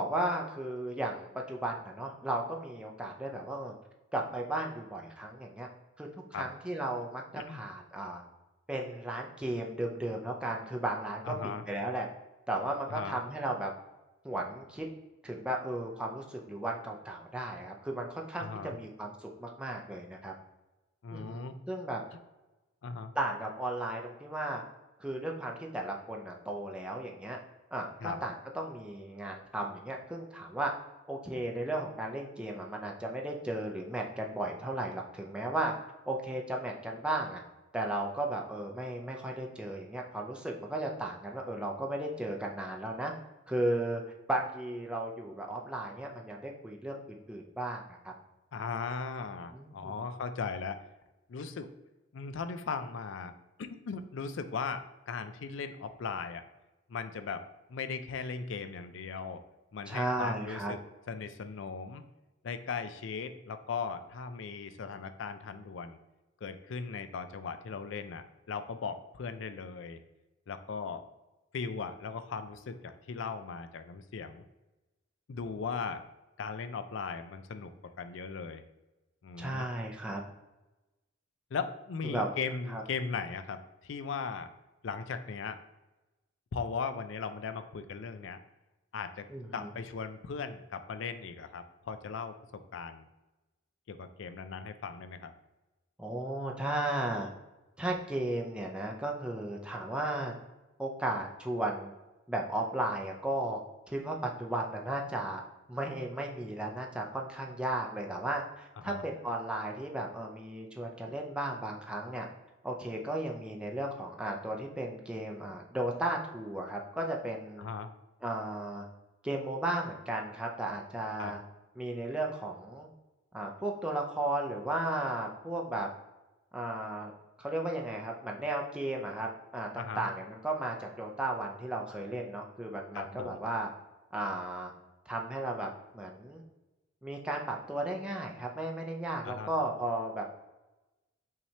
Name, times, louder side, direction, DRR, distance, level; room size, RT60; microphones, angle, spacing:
voice 1, 0.0-3.7 4.1-5.7 6.0-8.2 8.7-11.3 11.7-12.1 12.5-13.7 14.2-14.8 15.2-19.1 19.4-20.3 21.1-22.0 23.2-24.6 25.0-27.4 27.7-30.7 31.1-35.7 36.1-37.4 37.7-43.1 43.5-44.0 44.3-48.1 49.5-50.0 59.9-60.7 79.4-80.2 82.1-82.3 82.7-82.8 89.3-89.7 96.0-97.3 97.8-100.3 100.8-101.9 102.3-105.4 105.7-112.3 112.6-117.7 118.2-118.9 119.2-121.4 121.8-122.9 123.3-125.9 126.5-127.1 127.4-133.7 134.1-134.7 135.1-135.7 135.9-136.4 137.0-140.2, right 1 dB, 5° right, 0 dB, 0.5 m, -35 dB
voice 2, 11.2-11.6 12.9-13.2 18.4-18.7 21.0-21.6 22.8-23.1 28.0-28.2 48.5-50.8 51.3-51.7 52.1-53.3 53.9-56.4 56.9-57.4 57.7-59.4 59.7-60.8 61.1-62.0 62.4-66.0 66.4-70.0 70.5-71.0 71.5-74.4 75.3-76.0 76.4-77.7 78.0-78.6 79.2-79.7 81.5-84.5 84.8-85.6 86.5-88.4 88.9-93.0 93.9-95.3 108.8-109.0 117.6-117.9 121.2-121.3 129.8-130.1 132.9-133.4 139.2-139.5, left 5 dB, 70° left, 9 dB, 0.4 m, -38 dB
5.6 x 3.3 x 2.7 m, 1.0 s
head